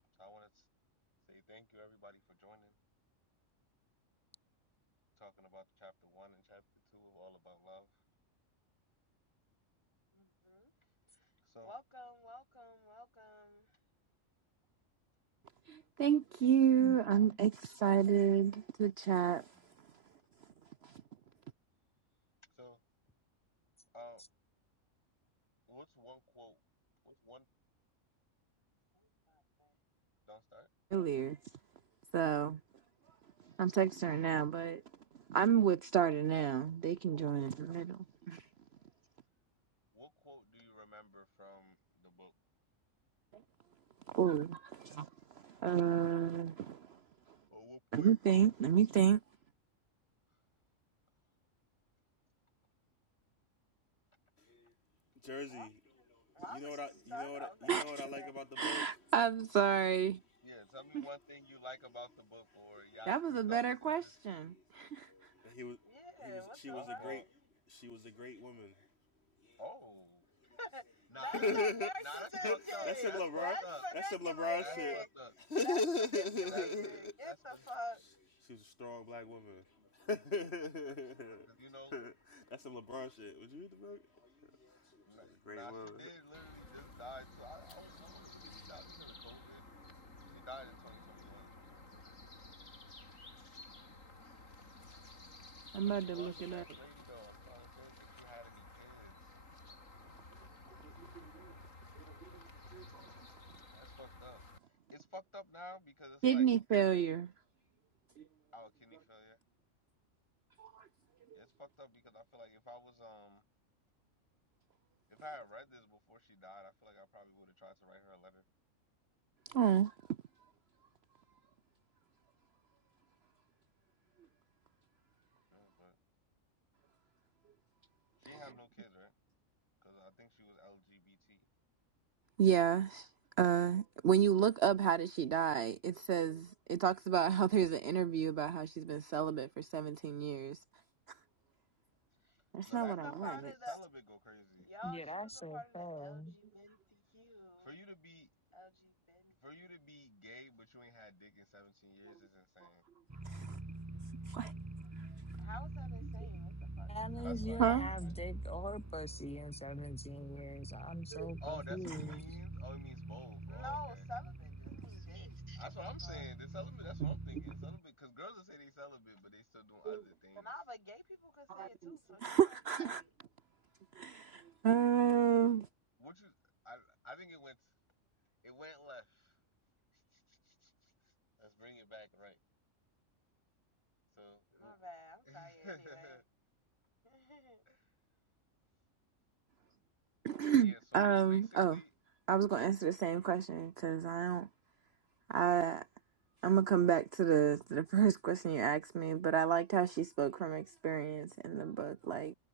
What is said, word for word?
So I want to say thank you, everybody, for joining. Talking about chapter one and chapter two of All About Love. Mm-hmm. So welcome, welcome, welcome. Thank you. I'm excited to chat. So, uh, what's one quote? What's one? Don't start. Earlier. So, I'm texting her now, but I'm with started now. They can join in the middle. What quote do you remember from the book? Oh. Uh, let me think. Let me think. Jersey, you know what I you know what I, you know what I like about the book? I'm sorry. Yeah, tell me one thing you like about the book, or yeah. That was a better question. He was, he was she was a great she was a great woman. Oh. Nah, nah, that's fucked up. That's some LeBron. That's some LeBron shit. Get the fuck. She was a strong black woman. You know, that's some LeBron shit. Would you read the book? Great nah, woman. She did literally just died. So I, I was she died because of COVID. She died in twenty twenty-one. I'm about to look it up. It's fucked up now because it's kidney like, failure. Oh, kidney failure. It's fucked up because I feel like if I was um, if I had read this before she died, I feel like I probably would have tried to write her a letter. Oh. Yeah, but she didn't have no kids, right? Because I think she was L G B T. Yeah. Uh, when you look up how did she die, it says it talks about how there's an interview about how she's been celibate for seventeen years. That's so not what I wanted. Celibate go crazy. Yeah, that's so fun. For you to be, for you to be gay, but you ain't had dick in seventeen years is insane. What? How is that insane? What the fuck? That means you don't have dick or pussy in seventeen years. I'm so confused. Oh, that's what it means? Oh, it means both. Oh, no, okay. Celibate just means dick. That's what I'm saying. The celibate, that's what I'm thinking. Celibate, because girls will say they celibate, but they still doing other things. But nah, but gay people could say it too. So um, what you? I I think it went, it went left. Let's bring it back right. So. My bad. I'm tired anyway. Yeah, so um. Oh, I was gonna answer the same question because I don't. I. I'm gonna come back to the to the first question you asked me, but I liked how she spoke from experience in the book. Like,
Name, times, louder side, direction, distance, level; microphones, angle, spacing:
voice 1, 0.2-0.6 1.3-2.7 5.2-6.6 6.9-7.9 10.1-10.7 11.5-13.7 22.6-22.8 23.9-24.2 25.7-26.6 27.0-27.4 29.0-29.7 30.3-30.7 39.9-42.3 47.5-48.1 55.5-56.0 56.3-58.3 60.4-64.4 65.8-67.3 69.6-75.3 75.6-78.0 81.5-82.0 85.1-89.6 90.3-91.5 95.8-99.1 103.7-104.4 104.9-106.5 108.5-109.4 111.3-113.4 115.1-118.4 125.5-125.9 128.2-129.1 129.8-131.4 142.6-152.8 155.4-158.1 161.4-172.5 172.8-173.0 176.0-176.3 176.6-177.6 178.4-179.3 180.1-180.2 180.5-180.7 181.4-182.4 184.2-186.2 187.0-187.8 190.4-191.9 193.1-193.3, left 1 dB, 20° left, 3.5 m, -50 dB
voice 2, 15.7-19.5 20.8-21.0 30.9-31.4 32.1-32.6 33.6-34.8 35.3-38.5 44.1-45.1 45.4-46.9 47.9-49.2 57.7-57.8 58.6-60.2 60.9-61.1 63.1-65.1 95.7-96.6 102.2-102.3 102.7-102.8 106.2-107.3 110.6-110.9 111.3-111.4 119.5-119.9 128.3-128.4 132.4-133.1 133.4-140.6 142.5-143.3 153.2-153.6 154.3-154.5 155.0-155.1 157.6-157.9 161.1-161.3 165.1-165.6 167.0-167.1 169.8-170.0 171.6-173.0 174.0-175.7 190.2-191.8 192.3-194.5 195.3-195.9 196.4-202.3, right 9 dB, 55° right, 1.0 m, -31 dB
voice 3, 55.2-55.7 56.5-58.8 64.5-64.6 65.1-65.8 66.2-67.2 67.7-68.7 69.5-69.6 70.5-70.6 71.3-71.9 72.4-72.6 72.8-73.6 73.9-75.0 75.5-76.9 78.4-79.6 80.0-81.5 81.9-86.1 88.4-88.6 89.8-89.9 90.2-90.4, left 3 dB, 50° left, 3.4 m, -40 dB
sound 1, 86.3-104.6, left 2 dB, 75° left, 5.2 m, -55 dB
voice 4, 144.8-146.4 156.9-162.2, equal, 5° left, 2.5 m, -43 dB
sound 2, 153.1-167.8, right 2 dB, 15° right, 1.0 m, -46 dB
omnidirectional pair, 1.4 m